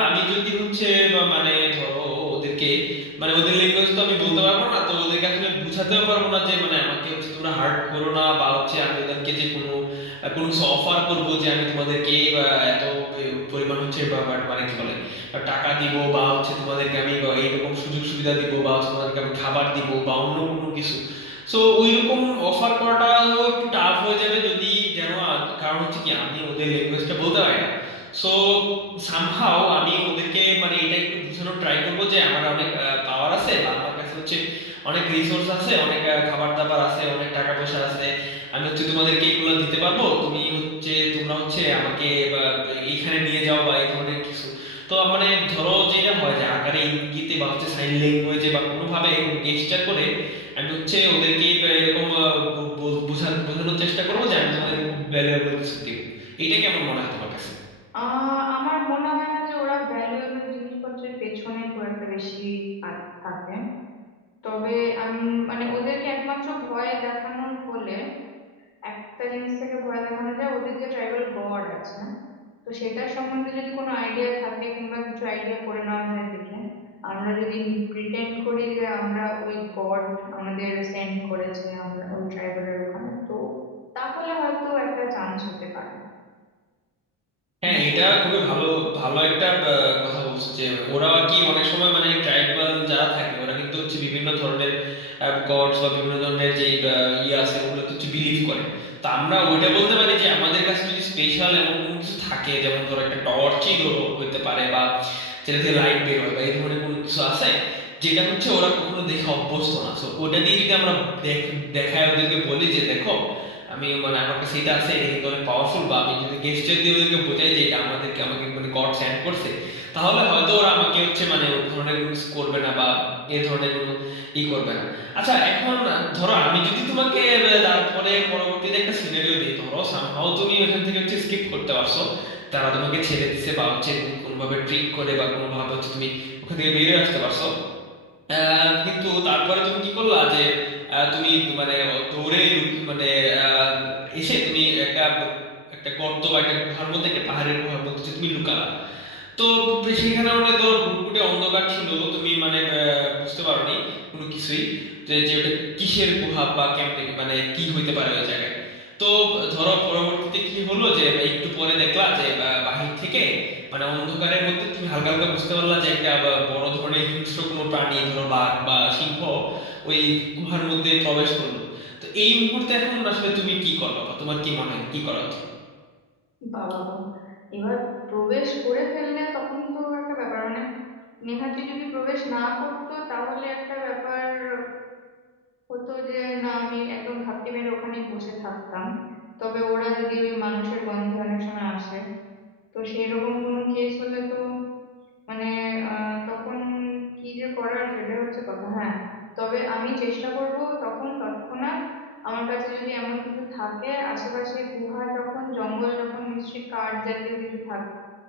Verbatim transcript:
আমি যদি হচ্ছে মানে ধরো ওদেরকে মানে ওদের ল্যাঙ্গুয়েজ তো আমি বলতে পারবো না, তো ওদেরকে আসলে বুঝাতেও পারবো না যে মানে আমাকে হচ্ছে তোমরা হার্ট করো না, বা হচ্ছে আমি ওদেরকে যে কোনো কোনো কিছু অফার করবো যে আমি তোমাদেরকে এত পরিমাণ হচ্ছে মানে কি বলে টাকা দিব, বা হচ্ছে তোমাদেরকে আমি এইরকম সুযোগ সুবিধা দিব, বা তোমাদেরকে আমি খাবার দিব, বা অন্য কোনো কিছু। সো ওই রকম অফার করাটাও একটু টাফ হয়ে যাবে যদি যেন, কারণ হচ্ছে কি আমি ওদের ল্যাঙ্গুয়েজটা বলতে পারি না। সো সামহাও আমি ওদেরকে মানে এটা একটু বুঝানোর ট্রাই করবো যে আমার অনেক পাওয়ার আছে, বা আমার কাছে হচ্ছে অনেক রিসোর্স আছে, অনেক খাবার দাবার আছে, অনেক টাকা পয়সা আছে, আমি হচ্ছে তোমাদেরকে এগুলো দিতে পারবো, তুমি হচ্ছে তোমরা হচ্ছে আমাকে এইখানে নিয়ে যাও বা এই ধরনের কিছু। তো মানে ধরো যেটা হয় যে আকারে ইঙ্গিতে বা হচ্ছে সাইন ল্যাঙ্গুয়েজে বা কোনোভাবে গেস্টার করে আমি হচ্ছে ওদেরকে এরকম বোঝানোর চেষ্টা করবো যে আমি তোমাদের ভ্যালুয়েবল কিছু দিব। এটা কেমন মনে হয় তোমার কাছে? আহ আমার মনে হয় না যে ওরা ভ্যালুয়েবল জিনিসপত্রের পেছনে খুব একটা বেশি আ- থাকে। তবে আমি মানে ওদেরকে একমাত্র ভয় দেখানোর হলে একটা জিনিস থেকে ভয় দেখানো যায়, ওদের যে ট্রাইবাল গড আছে, তো সেটার সম্বন্ধে যদি কোনো আইডিয়া থাকে কিংবা কিছু আইডিয়া করে নেওয়া যায় দেখে, আমরা যদি প্রিটেন্ড করি যে আমরা ওই গড আমাদের সেন্ড করেছে আমরা ওই ট্রাইবেলের ওখানে, তো তাহলে হয়তো একটা চান্স হতে পারে। হ্যাঁ, এটা খুবই ভালো ভালো একটা আহ, কথা বলছো যে ওরা কি অনেক সময় মানে ট্রাইবাল যারা থাকে ওরা কিন্তু হচ্ছে বিভিন্ন ধরনের গডস বা বিভিন্ন ধরনের যে আহ, ইয়ে আছে ওগুলো তো হচ্ছে বিলিভ করে। তো আমরা ওইটা বলতে পারি যে আমাদের কাছে যদি স্পেশাল এমন কোনো কিছু থাকে, যেমন ধরো একটা টর্চই হইতে পারে, বা যেটা থেকে লাইট বের হয়, বা এই ধরনের কোনো কিছু আছে যেটা হচ্ছে ওরা কখনো দেখে অভ্যস্ত না। তো ওটা দিয়ে যদি আমরা দেখ- দেখায় ওদেরকে বলি যে দেখো আমি মানে আমার কাছে এটা আছে, এটা কিন্তু অনেক পাওয়ারফুল, বা আমি যদি গেস্টার দিয়ে ওদেরকে বোঝাই যে এটা আমাদেরকে আমাকে মানে গড সেন্ড করছে, তাহলে হয়তো ওরা আমাকে হচ্ছে মানে ওই ধরনের কিছু করবে না, বা এই ধরনের কোনো ই করবে না। আচ্ছা এখন ধরো আমি যদি তোমাকে আহ, তারপরে পরবর্তীতে একটা সিনারিও দিই, ধরো সামহাও তুমি ওখান থেকে হচ্ছে স্কিপ করতে পারছো, তারা তোমাকে ছেড়ে দিচ্ছে, বা হচ্ছে তুমি কোনোভাবে ট্রিক করে বা কোনোভাবে হচ্ছে তুমি ওখান থেকে বেরিয়ে আসতে পারছো। আহ, কিন্তু তারপরে তুমি কি করলা যে আহ, তুমি মানে দৌড়ে লুক- মানে আহ, এসে তুমি একটা একটা গর্ত বা একটা গুহার মধ্যে, একটা পাহাড়ের গুহার মধ্যে যে তুমি লুকালা। তো সেখানে অনেক ধরো ঘুটঘুটে অন্ধকার ছিল, তুমি মানে আহ, বুঝতে পারোনি কোনো কিছুই যে যে ওটা কিসের গুহা বা কেমনে মানে কি হইতে পারে ওই জায়গায়। তো ধরো পরবর্তীতে কি হলো যে একটু পরে দেখলা যে আহ, বাহির থেকে মানে অন্ধকারের মধ্যে তুমি হালকা হালকা বুঝতে পারলা যে একটা আহ, বড় ধরনের হিংস্র কোনো প্রাণী, ধরো বাঘ বা সিংহ ওই গুহার মধ্যে প্রবেশ করলো। তো এই মুহূর্তে এখন আসলে তুমি কি করবা, বা তোমার কি মনে হয় কি করা উচিত? বাবা বাবা, এবার প্রবেশ করে ফেললে তখন তো একটা ব্যাপার, মানে নেহাতি যদি প্রবেশ না করতো তাহলে একটা ব্যাপার হতো যে না আমি একদম ঘাপটি মেরে ওখানেই বসে থাকতাম। তবে ওরা যদি ওই মানুষের গন্ধে অনেক সময় আসে, তো সেই রকম কোনো কেস হলে তো মানে আহ তখন কি যে করার সেটাই হচ্ছে কথা। হ্যাঁ, তবে আমি চেষ্টা করব তখন তৎক্ষণাৎ, আমার কাছে যদি এমন কিছু থাকে আশেপাশে গুহা, যখন জঙ্গল, যখন নিশ্চয়ই কাঠ জাতীয় কিছু থাকে,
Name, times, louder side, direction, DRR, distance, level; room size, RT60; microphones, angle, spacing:
voice 1, 0.0-28.6 28.9-57.5 87.6-123.0 123.3-137.5 138.3-145.3 145.8-155.5 155.8-175.2, equal, 15° right, -6 dB, 0.5 m, -22 dB
voice 2, 54.1-54.7 57.9-63.6 64.4-68.1 68.8-72.1 72.7-76.6 77.0-83.5 83.9-86.0 87.6-88.0 176.4-177.0 177.5-177.8 178.1-180.6 181.2-184.6 185.7-188.9 189.4-192.1 192.7-194.6 195.3-198.9 199.4-207.8, left 3 dB, 70° left, -1 dB, 0.9 m, -28 dB
3.6 x 2.5 x 3.1 m, 1.5 s
cardioid pair, 135°, 45 cm